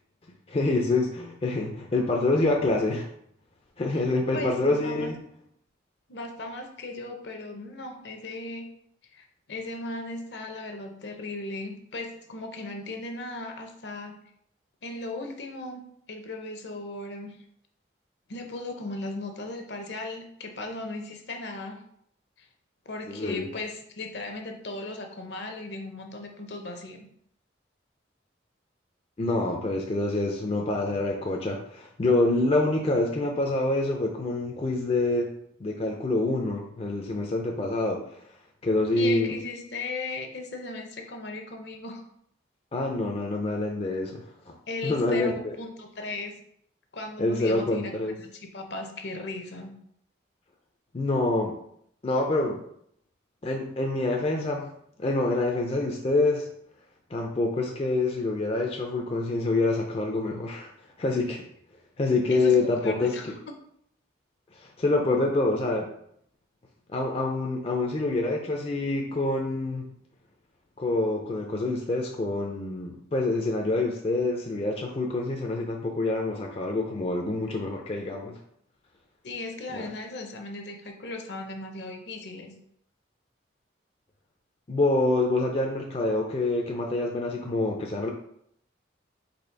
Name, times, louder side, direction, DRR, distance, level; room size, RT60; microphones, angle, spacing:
voice 1, 0.5-3.1 3.8-5.2 23.1-23.5 29.2-35.3 35.6-38.2 38.6-39.3 42.7-44.5 44.8-45.5 47.2-48.2 50.9-51.6 52.0-52.6 53.4-54.7 55.0-56.5 57.1-60.7 61.0-61.4 62.0-63.1 64.6-65.9 66.9-69.9 70.8-78.4 79.7-79.9 84.7-88.1, left 2 dB, 30° left, 1 dB, 0.4 m, -26 dB
voice 2, 4.3-5.1 6.1-8.7 9.1-14.2 14.8-15.8 16.1-17.4 18.3-21.8 22.4-22.5 22.9-27.0 39.0-42.0 44.7-46.3 46.9-49.7 62.3-63.4 79.2-82.5, left 2 dB, 65° left, 4 dB, 0.7 m, -37 dB
4.2 x 2.8 x 4.5 m, 0.70 s
head